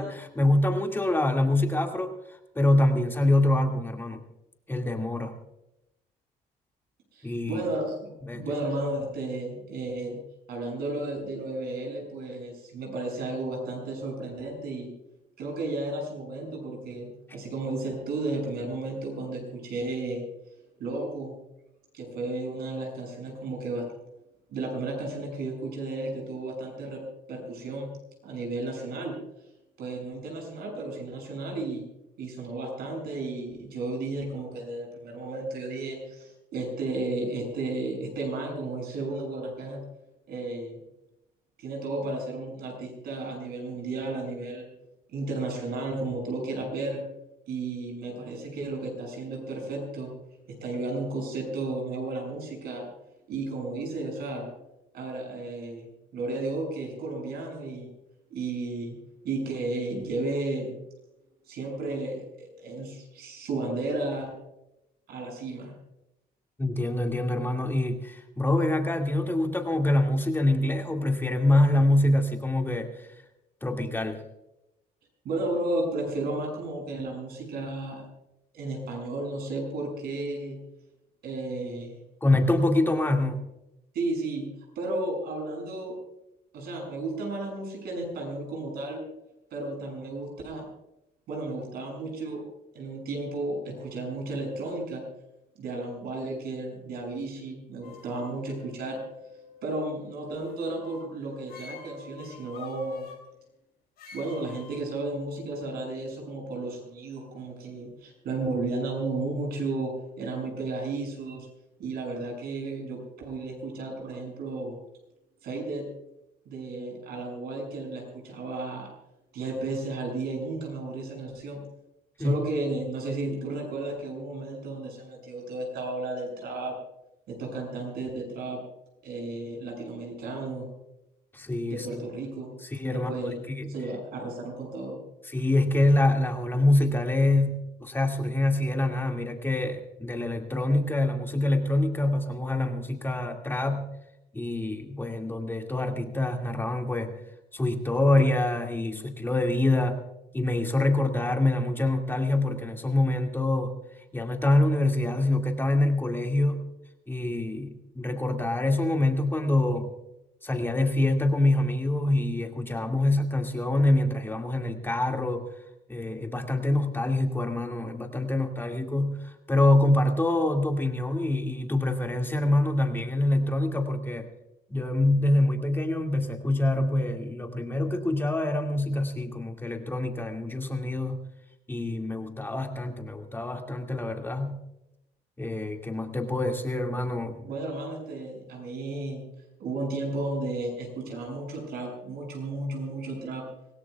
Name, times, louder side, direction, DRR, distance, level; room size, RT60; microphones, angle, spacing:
voice 1, 0.0-2.1 2.6-4.2 4.7-5.4 7.2-7.6 8.2-8.4 66.6-73.1 73.6-74.2 82.2-83.5 122.2-122.4 131.3-132.0 132.7-133.2 133.5-133.7 135.3-143.9 144.3-147.1 147.5-150.0 150.3-153.7 154.1-156.6 157.1-159.9 160.4-165.5 165.9-169.2 169.5-174.3 174.7-181.2 181.7-184.6 185.4-187.5, left 1 dB, 15° left, 2 dB, 2.3 m, -25 dB
voice 2, 7.1-10.2 10.5-14.9 15.4-20.2 20.8-21.3 21.9-23.9 24.5-27.0 27.3-27.9 28.2-29.2 29.8-31.8 32.2-39.8 40.3-40.8 41.6-44.7 45.1-47.0 47.5-50.1 50.5-52.9 53.3-54.5 54.9-57.9 58.3-59.0 59.2-60.7 61.5-64.3 65.1-65.7 75.2-78.0 78.5-80.6 81.2-82.0 83.9-84.5 84.8-86.0 86.5-89.0 89.5-90.6 91.3-92.4 92.7-95.0 95.6-99.0 99.6-103.1 104.1-109.9 110.2-111.5 111.8-114.8 115.4-115.9 116.5-118.9 119.3-121.6 122.2-126.8 127.3-128.6 129.0-130.7 131.7-132.5 132.9-133.4 133.7-135.0 187.4-189.2 189.6-193.4, right 2 dB, 70° right, 0 dB, 7.7 m, -33 dB
sound 1, 97.8-101.1 101.5-103.2 104.0-104.8, left 5 dB, 65° left, 3.9 m, -49 dB
25.5 x 18.0 x 2.4 m, 0.89 s
cardioid pair, 110°, 17 cm